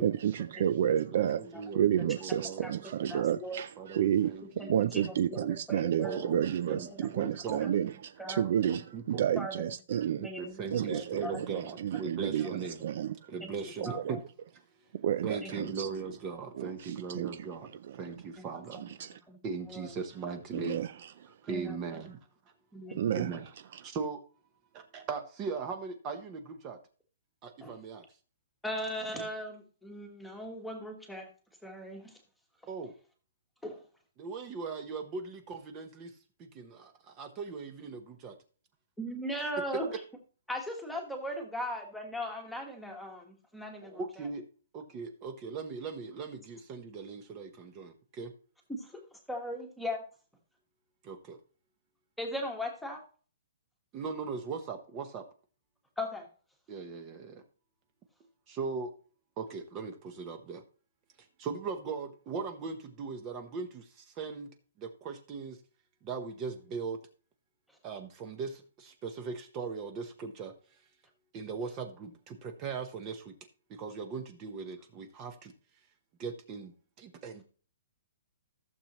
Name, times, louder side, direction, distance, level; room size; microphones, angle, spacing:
voice 1, 0.0-1.4 1.7-4.4 4.7-10.3 10.7-13.2 13.9-14.2 14.9-15.9 16.6-17.5 17.9-18.0 18.7-19.2 20.5-21.1 22.9-23.4 23.7-23.8, right 10 dB, 40° right, 0.3 m, -31 dB
voice 2, 1.1-2.6 3.0-3.4 3.8-4.8 6.0-6.4 6.6-7.8 8.6-9.3 10.4-12.9 13.3-14.2 15.2-17.7 18.0-18.8 19.4-20.8 21.3-22.2 23.1-24.2 24.7-26.8 27.4-28.0 32.7-32.9 34.2-36.1 36.4-38.3 43.8-44.4 44.7-48.3 51.0-51.4 53.9-55.2 56.7-57.4 58.5-58.9 59.4-60.6 61.4-64.5 64.8-65.6 66.0-67.0 67.8-70.5 71.3-73.3 73.7-75.5 76.2-77.4, right 5 dB, 15° right, 0.8 m, -39 dB
voice 3, 3.1-3.6 4.6-6.4 6.7-7.0 7.6-7.8 8.2-8.5 9.4-9.7 10.2-11.3 13.4-13.5 13.8-14.0 15.4-15.7 18.4-18.5 18.8-19.4 19.7-19.9 21.5-21.8 22.7-23.1 27.6-27.7 28.6-31.3 31.6-32.1 33.6-33.8 39.0-40.0 40.5-44.0 48.7-49.0 49.3-50.0 52.2-53.0 56.0-56.3, equal, ahead, 1.3 m, -38 dB
15.0 x 7.1 x 3.0 m
hypercardioid pair, 180°, 0 cm